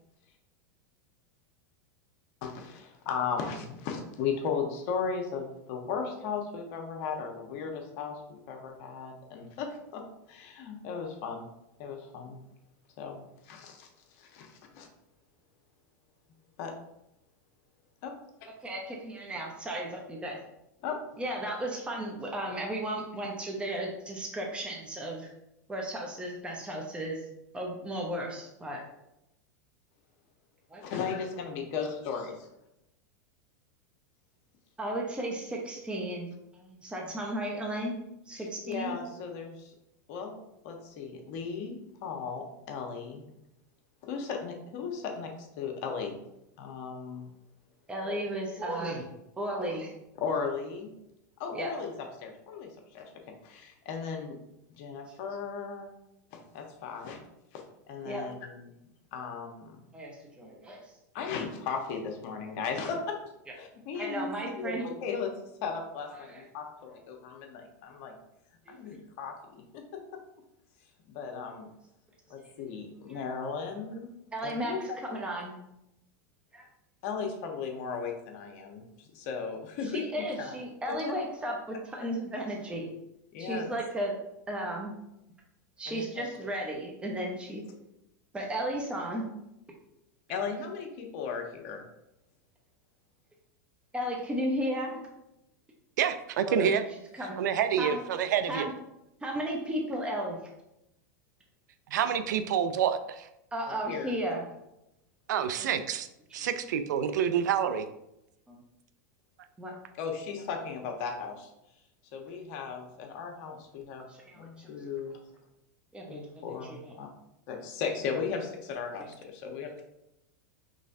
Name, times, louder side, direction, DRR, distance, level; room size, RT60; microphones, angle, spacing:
voice 1, 2.4-10.0 10.3-11.5 11.8-12.4 13.0-13.9 14.2-14.9 16.6-16.7 18.0-18.1 18.4-18.5 20.8-21.0 30.8-32.3 37.0-37.1 38.6-39.7 40.1-40.4 40.6-43.2 44.0-45.3 45.6-46.2 46.6-47.3 50.2-50.9 51.4-51.9 52.2-53.1 53.4-54.4 54.7-56.0 56.3-57.2 57.5-58.7 59.1-59.8 61.1-63.1 63.5-65.3 65.6-68.1 68.7-70.0 71.1-71.7 72.3-74.1 74.4-75.0 77.0-80.6 83.3-83.7 85.9-86.3 90.3-91.9 103.7-104.1 110.0-111.5 112.1-114.0 114.3-115.2 116.1-117.1 117.5-119.8, left 6 dB, 55° left, 2 dB, 1.0 m, -36 dB
voice 2, 18.6-20.4 21.2-25.3 25.7-27.2 27.5-28.8 30.7-31.0 34.8-38.0 38.3-39.0 47.9-49.1 49.4-49.9 51.5-51.7 58.1-58.3 59.9-60.9 63.9-64.8 66.3-66.4 68.7-69.0 73.1-73.2 74.3-75.5 76.5-76.7 79.8-82.9 83.4-84.2 84.5-84.9 85.8-87.6 88.3-89.3 93.9-95.0 96.5-96.7 97.1-97.4 97.8-98.0 98.5-98.7 99.2-100.4 103.5-104.5 105.6-105.7 108.5-108.6 109.6-109.8 112.3-112.4 113.5-113.6 114.1-114.8 115.9-116.9 119.0-119.1, right 1 dB, 10° right, -1 dB, 0.8 m, -35 dB
voice 3, 96.0-96.8 97.4-98.7 101.9-103.3 105.3-106.1 106.3-107.9, right 8 dB, 80° right, 10 dB, 0.4 m, -28 dB
5.3 x 3.2 x 2.6 m, 0.86 s
hypercardioid pair, 115°, 10 cm